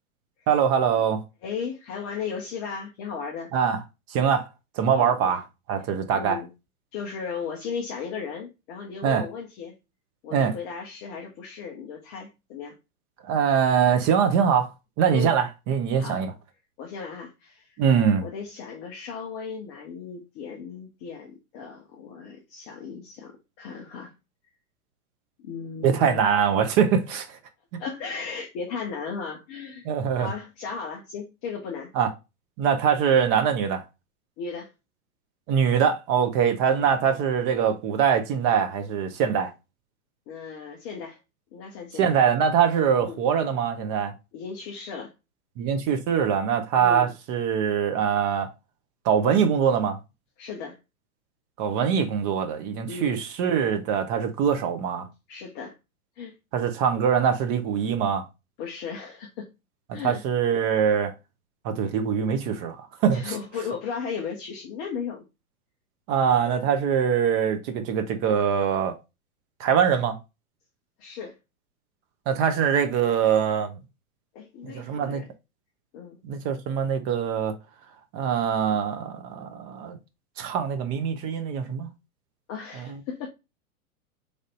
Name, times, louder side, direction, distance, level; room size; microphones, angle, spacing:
voice 1, 0.5-1.2 3.5-3.8 4.1-4.5 4.8-5.4 5.7-6.4 9.0-9.2 10.3-10.5 13.2-14.7 15.0-16.3 17.8-18.3 25.8-27.4 29.8-30.3 32.0-32.1 32.6-33.8 35.5-39.5 42.0-44.1 45.6-48.5 49.0-50.0 51.6-55.1 56.5-58.2 60.0-61.1 61.6-63.3 66.1-69.0 69.6-70.2 72.3-73.8 74.6-75.2 76.2-77.5 78.1-80.0 80.4-81.9 82.9-83.0, right 7 dB, 30° right, 0.6 m, -23 dB
voice 2, 1.4-3.5 5.0-5.4 6.1-6.5 6.9-9.7 10.2-12.7 15.1-15.3 16.0-16.2 16.8-17.8 18.2-24.1 25.4-26.2 27.8-29.9 30.2-31.9 34.4-34.7 40.3-41.2 41.5-42.2 43.0-43.2 44.3-45.1 46.7-47.1 50.4-50.8 52.9-53.2 55.3-55.8 56.2-56.3 58.6-59.5 59.9-60.2 63.1-65.2 71.0-71.4 74.3-75.3 75.9-76.2 82.5-83.3, left 6 dB, 20° left, 0.3 m, -36 dB
3.4 x 2.6 x 3.7 m
hypercardioid pair, 115°, 44 cm